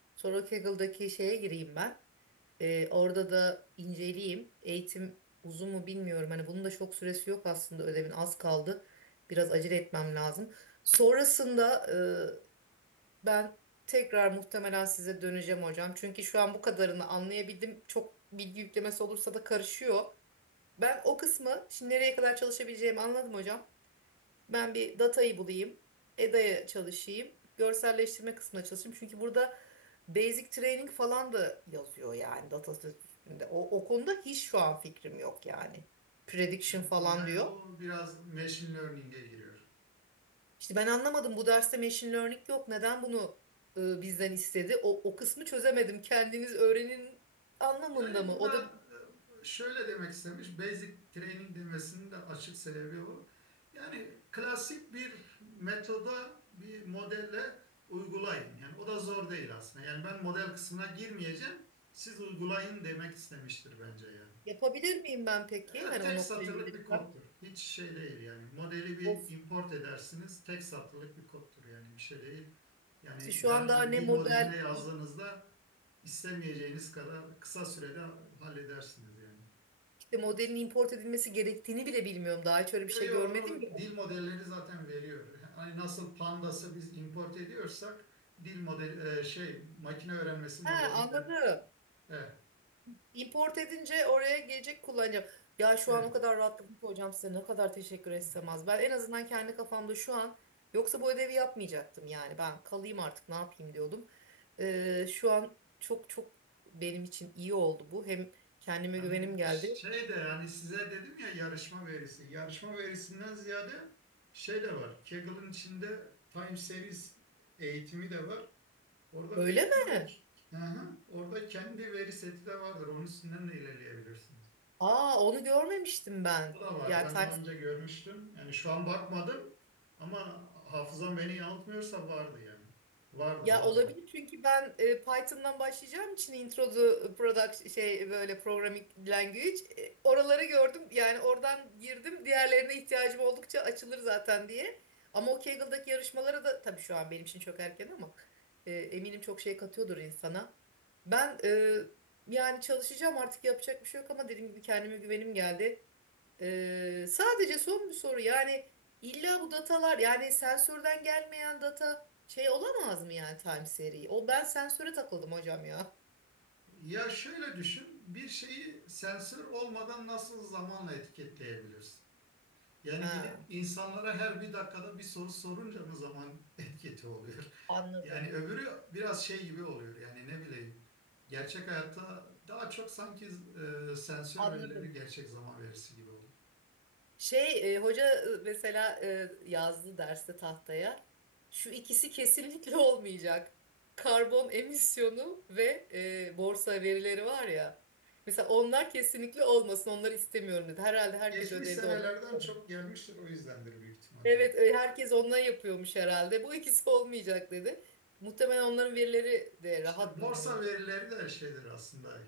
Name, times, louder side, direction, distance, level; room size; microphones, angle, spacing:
voice 1, 0.2-2.0 2.6-5.1 5.4-8.8 9.3-12.4 13.2-13.5 13.9-20.1 20.8-23.6 24.5-25.8 26.2-27.3 27.6-29.7 30.1-32.9 33.3-35.8 36.3-37.5 40.6-43.3 43.8-47.1 47.6-48.7 64.5-67.0 69.0-69.2 73.2-74.5 80.1-83.7 90.6-91.6 92.9-100.3 100.7-104.1 104.6-105.5 105.8-106.2 106.7-108.3 108.7-109.7 119.3-120.1 124.8-126.5 126.9-127.3 133.4-144.7 145.1-148.1 148.7-150.5 151.1-151.9 152.3-155.8 156.4-158.6 159.0-162.0 162.3-165.9 173.0-173.3 177.7-178.0 184.4-184.9 187.2-191.0 191.5-193.5 194.0-197.7 198.3-202.0 204.2-207.8 208.2-210.6, right 3 dB, 80° right, 1.0 m, -32 dB
voice 2, 36.7-39.7 47.9-53.3 53.7-61.6 61.9-64.4 65.6-72.5 73.0-75.5 76.0-79.5 82.9-88.0 88.4-91.3 92.1-92.4 95.9-96.1 98.2-98.4 108.9-113.9 114.3-117.1 117.6-118.5 119.1-120.1 120.5-124.5 126.5-129.5 130.0-132.7 133.1-133.8 166.7-172.0 172.8-177.7 178.0-180.8 181.3-186.3 201.3-204.3 210.0-212.2, right 2 dB, 55° right, 3.7 m, -42 dB
7.7 x 7.5 x 3.4 m
head